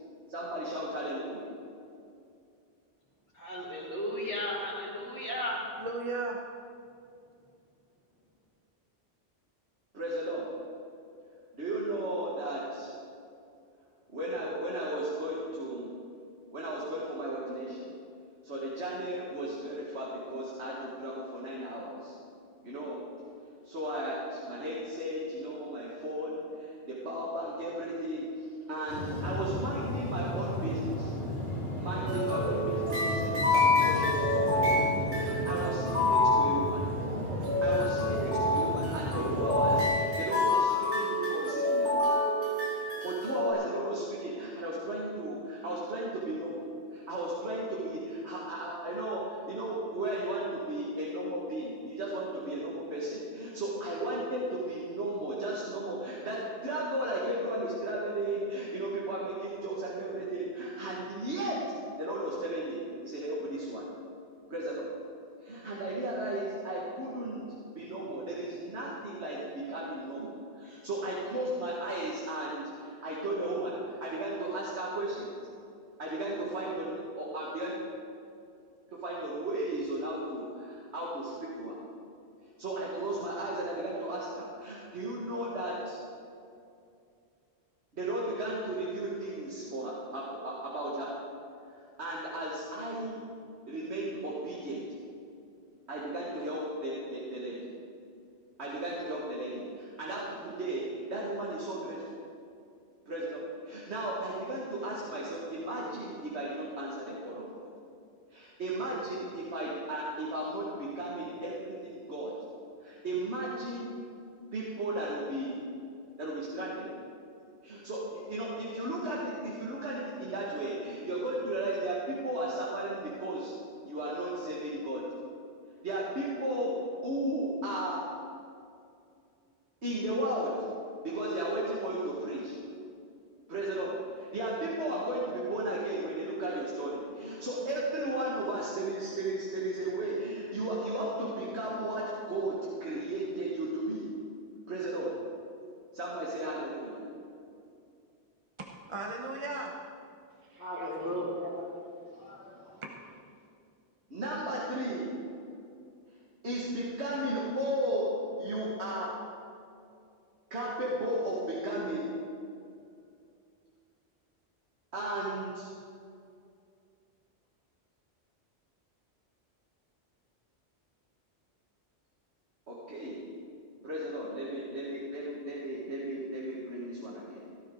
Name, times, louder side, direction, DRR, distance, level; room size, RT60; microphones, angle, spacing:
voice 1, 0.3-1.5 9.9-10.5 11.5-12.9 14.1-15.9 16.5-17.9 18.4-22.1 22.6-23.0 23.6-28.3 28.7-31.1 31.8-36.9 37.4-42.0 43.0-61.7 62.0-63.9 64.5-64.9 65.4-67.4 67.8-75.3 76.0-77.7 78.9-81.8 82.6-86.0 87.9-91.1 92.0-93.2 93.7-94.8 95.9-97.7 98.6-102.2 103.1-107.7 108.3-112.4 112.8-113.9 114.5-115.6 116.2-116.9 117.6-123.5 123.8-125.1 125.8-126.7 127.0-128.1 129.8-130.6 131.0-132.6 133.5-144.1 144.7-145.2 145.9-147.0 154.1-155.1 156.4-158.1 158.4-159.1 160.5-162.1 164.9-165.7 172.7-173.3 173.8-177.5, right 1 dB, 75° right, -5 dB, 2.2 m, -35 dB
voice 2, 3.3-5.6 150.6-151.7 152.1-152.8, left 1 dB, 65° left, -10 dB, 3.2 m, -35 dB
voice 3, 5.8-6.4 148.9-149.7 150.5-151.1, right 2 dB, 30° right, 0 dB, 1.1 m, -36 dB
sound 1, 28.9-39.8, left 1 dB, 45° left, 3.2 m, -34 dB
sound 2, 32.1-43.5, left 2 dB, 90° right, 3.4 m, -28 dB
17.0 x 13.5 x 3.9 m, 2.5 s
omnidirectional pair, 1.1 m